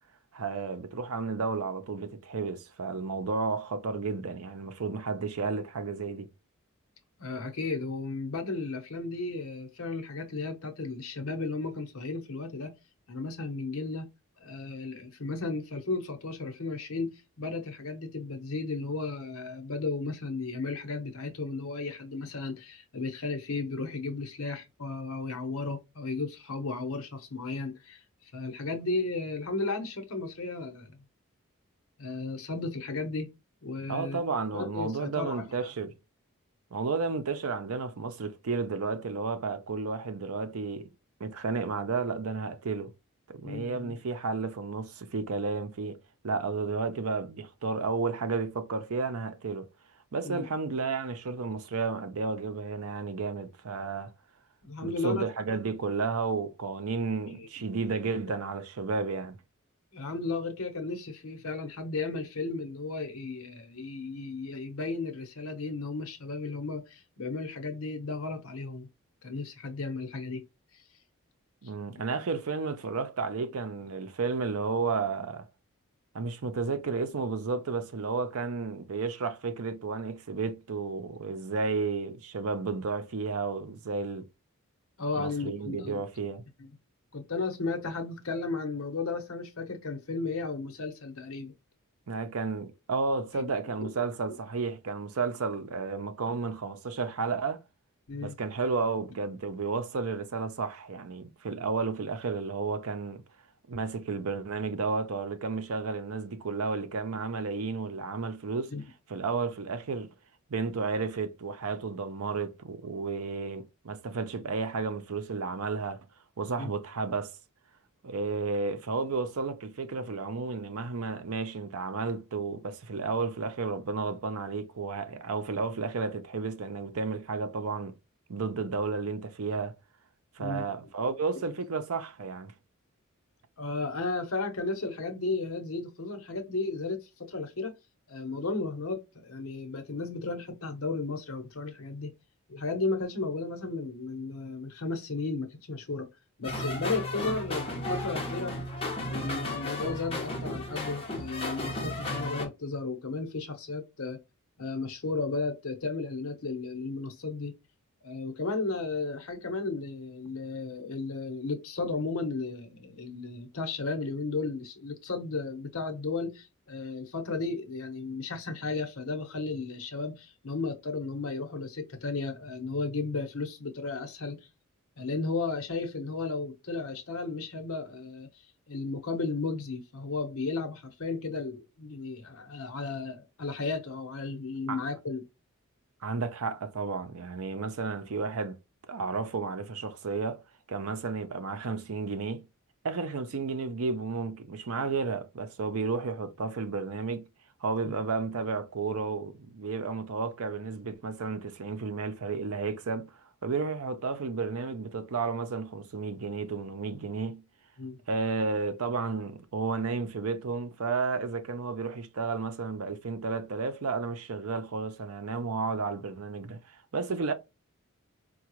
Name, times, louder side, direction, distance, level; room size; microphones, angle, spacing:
voice 1, 0.3-6.3 33.9-35.9 36.7-40.9 41.2-42.9 43.3-46.0 46.2-49.7 50.1-54.1 54.8-59.4 71.6-75.5 76.1-84.3 85.2-86.4 92.1-97.6 98.2-103.2 103.7-108.7 109.1-110.1 110.5-116.0 116.4-117.4 118.0-127.9 128.3-129.7 130.4-132.5 184.7-184.8 186.0-188.6 188.9-190.4 190.7-192.4 192.8-197.3 197.6-203.1 203.4-207.4 208.1-216.6 216.9-217.3, right 4 dB, 75° right, 0.6 m, -32 dB
voice 2, 7.2-12.7 13.1-14.1 14.4-28.0 28.3-31.0 32.0-33.3 33.6-34.2 34.5-35.4 43.4-44.0 50.2-50.4 54.6-55.3 57.3-57.5 59.9-68.9 69.2-70.4 85.0-86.0 86.6-86.7 87.1-91.5 93.3-93.4 93.8-93.9 94.3-94.4 98.1-98.3 108.7-108.8 116.6-116.7 130.4-130.7 133.6-137.7 138.1-142.1 142.5-146.1 146.4-148.6 149.1-154.2 154.6-157.5 158.0-174.4 175.0-178.3 178.7-185.2 197.8-197.9 207.8-208.0, left 3 dB, 70° left, 0.9 m, -34 dB
sound 1, 146.4-152.4, left 1 dB, 25° left, 0.9 m, -34 dB
4.6 x 2.3 x 3.0 m
head